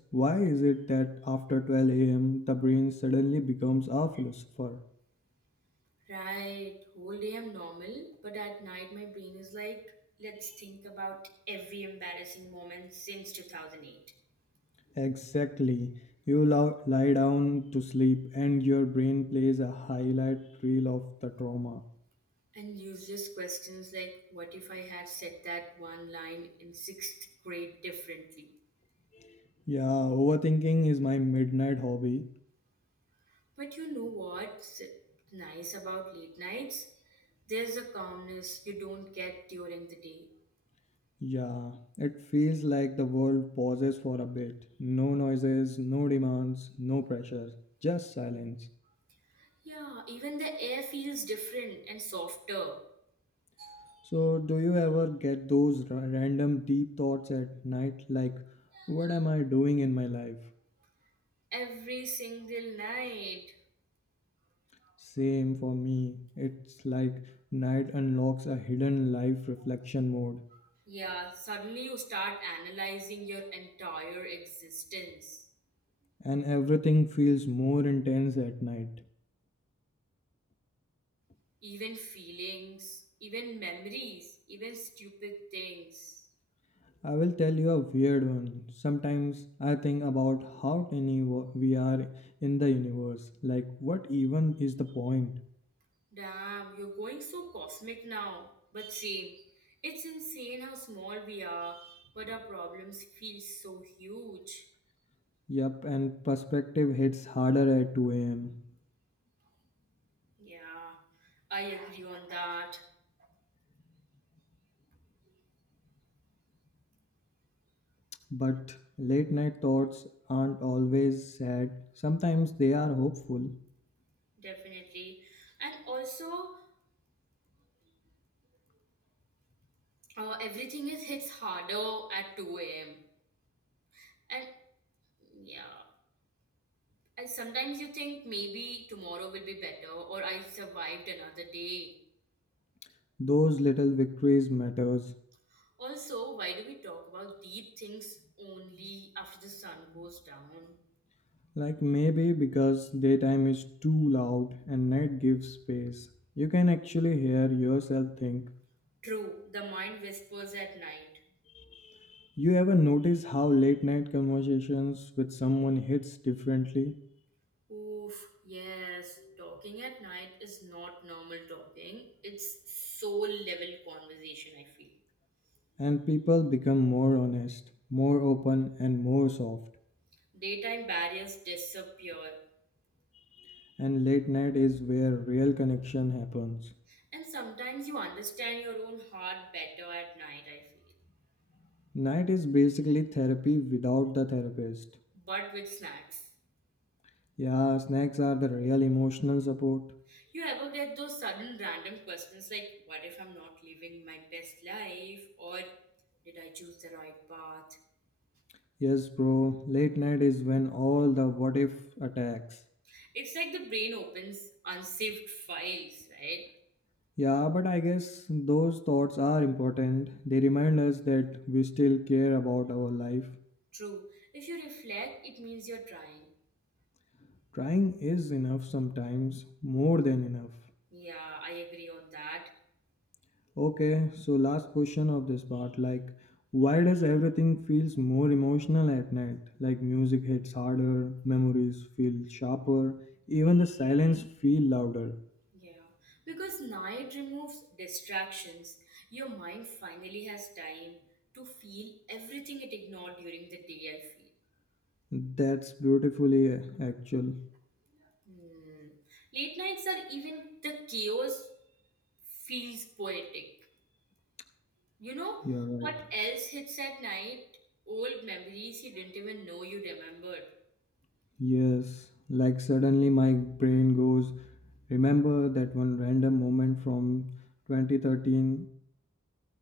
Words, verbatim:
Why is it that after twelve a m the brain suddenly becomes a philosopher? Right, whole day I'm normal, but at night my brain is like, let's think about every embarrassing moment since two thousand eight. Exactly. You lo- lie down to sleep and your brain plays a highlight reel of the trauma. And useless questions like, what if I had said that one line in sixth grade differently? Yeah, overthinking is my midnight hobby. But you know what's nice about late nights? There's a calmness you don't get during the day. Yeah, it feels like the world pauses for a bit. No noises, no demands, no pressure, just silence. Yeah, even the air feels different and softer. So, do you ever get those ra- random deep thoughts at night like, what am I doing in my life? Every single night. Same for me. It's like night unlocks a hidden life reflection mode. Yeah, suddenly you start analyzing your entire existence. And everything feels more intense at night. Even feelings, even memories, even stupid things. I will tell you a weird one. Sometimes I think about how tiny wo- we are in the universe. Like, what even is the point? Damn, you're going so cosmic now. But same. It's insane how small we are, but our problems feel so huge. Yup, and perspective hits harder at two a m. Yeah, I agree on that. But late night thoughts aren't always sad, sometimes they are hopeful. Definitely. And also, uh, everything is hits harder at two a m. And yeah, and sometimes you think maybe tomorrow will be better or I survived another day. Those little victories matters. Also, why do we talk about deep things only after the sun goes down? Like maybe because daytime is too loud and night gives space. You can actually hear yourself think. True, the mind whispers at night. You ever notice how late night conversations with someone hits differently? Oof, yes, talking at night is not normal talking. It's soul level conversation, I feel. And people become more honest, more open, and more soft. Daytime barriers disappear. And late night is where real connection happens. And sometimes you understand your own heart better at night, I feel. Night is basically therapy without the therapist. But with snacks. Yeah, snacks are the real emotional support. You ever get those sudden random questions like, what if I'm not living my best life? Or did I choose the right path? Yes, bro, late night is when all the what if attacks. It's like the brain opens unsaved files, right? Yeah, but I guess those thoughts are important. They remind us that we still care about our life. True. If you reflect, it means you're trying. Trying is enough sometimes, more than enough. Yeah, I agree on that. Okay, so last question of this part like why does everything feels more emotional at night? Like music hits harder, memories feel sharper, even the silence feel louder. Yeah, because night removes distractions. Your mind finally has time to feel everything it ignored during the day, I feel. That's beautifully actual. Hmm. Late nights are even the chaos feels poetic. You know You're what right. else hits at night? Old memories you didn't even know you remembered. Yes, like suddenly my brain goes, remember that one random moment from twenty thirteen?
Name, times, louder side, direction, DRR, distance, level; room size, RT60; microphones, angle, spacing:
voice 1, 0.0-4.8 15.0-15.9 16.3-21.8 29.7-32.3 41.2-44.5 44.8-47.5 47.8-48.6 54.1-58.4 58.9-60.4 65.2-66.6 66.8-67.2 67.5-70.4 76.2-78.9 87.0-92.1 92.4-95.3 105.5-108.6 118.3-120.0 120.3-121.8 122.0-123.6 143.2-145.1 151.6-156.1 156.4-158.5 161.5-162.0 162.4-166.9 175.8-177.6 177.9-179.6 183.5-186.6 191.9-194.8 197.4-199.9 208.8-212.4 217.2-223.3 227.5-230.5 233.6-236.1 236.5-242.9 243.3-245.2 255.1-257.4 265.4-265.9 271.4-274.3 274.9-277.3 277.7-278.7, left 2 dB, 30° left, 8 dB, 0.7 m, -28 dB
voice 2, 6.1-9.8 10.2-11.2 11.5-14.0 22.5-27.1 27.4-28.5 33.6-34.9 35.3-36.9 37.5-40.3 49.4-52.8 53.6-54.0 58.7-59.2 61.5-63.5 64.8-64.9 68.8-68.9 69.6-69.7 70.5-70.6 70.9-75.5 81.6-86.2 96.1-99.5 99.8-104.6 110.4-111.0 111.5-112.8 124.4-126.6 130.1-133.0 133.9-134.5 135.3-135.8 137.2-141.9 145.5-150.7 159.0-161.1 167.7-174.9 180.3-182.4 186.9-190.7 195.1-196.3 200.1-205.7 206.2-207.6 212.9-216.4 223.7-226.3 230.9-232.4 245.5-251.0 251.3-254.1 258.2-261.5 262.4-263.5 265.0-267.4 267.9-270.4, right 3 dB, 45° right, 1 dB, 3.2 m, -40 dB
16.0 x 13.5 x 3.9 m, 0.72 s
head